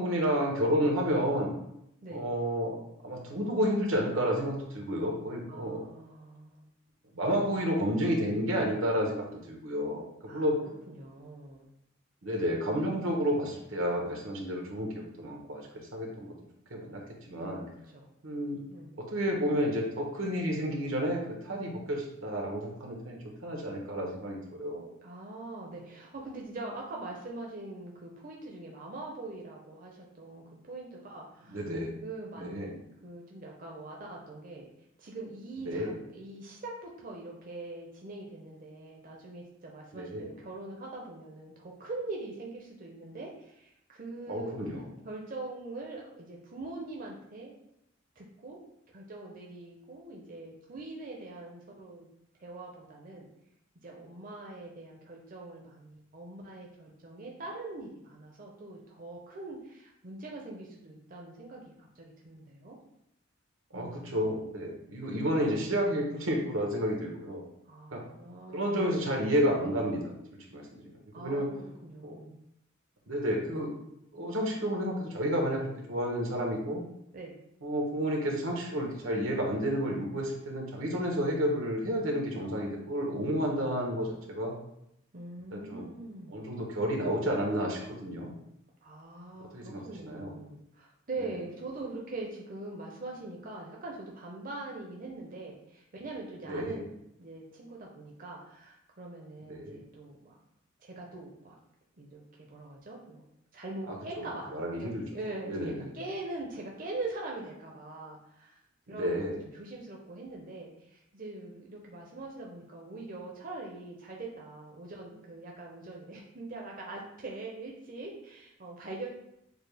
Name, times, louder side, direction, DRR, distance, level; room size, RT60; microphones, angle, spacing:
voice 1, 0.0-1.5 2.1-2.8 3.0-5.8 7.1-10.6 12.2-16.3 16.7-17.6 18.2-18.6 19.0-24.9 31.5-31.9 32.4-32.7 35.7-36.0 39.9-40.3 44.3-44.9 63.7-67.4 67.9-68.0 68.5-70.1 70.5-71.5 72.0-72.2 73.1-73.7 74.1-76.8 77.6-84.5 85.5-85.9 86.3-88.3 89.5-90.3 96.5-96.8 99.5-99.8 103.9-105.0 105.5-105.9 108.9-109.4, equal, 85° right, 0 dB, 1.1 m, -31 dB
voice 2, 5.5-6.7 10.3-11.7 17.3-18.1 18.7-19.0 25.0-31.6 32.0-34.7 35.0-44.6 45.0-47.5 48.2-48.6 48.9-52.1 52.4-53.3 53.8-62.8 63.7-64.3 67.6-69.0 71.1-72.4 77.1-77.4 85.1-86.5 88.8-96.8 97.2-100.4 100.8-101.6 102.0-103.2 103.5-108.6 108.9-119.1, right 2 dB, 40° right, -1 dB, 0.7 m, -43 dB
6.7 x 2.3 x 3.3 m, 0.79 s
head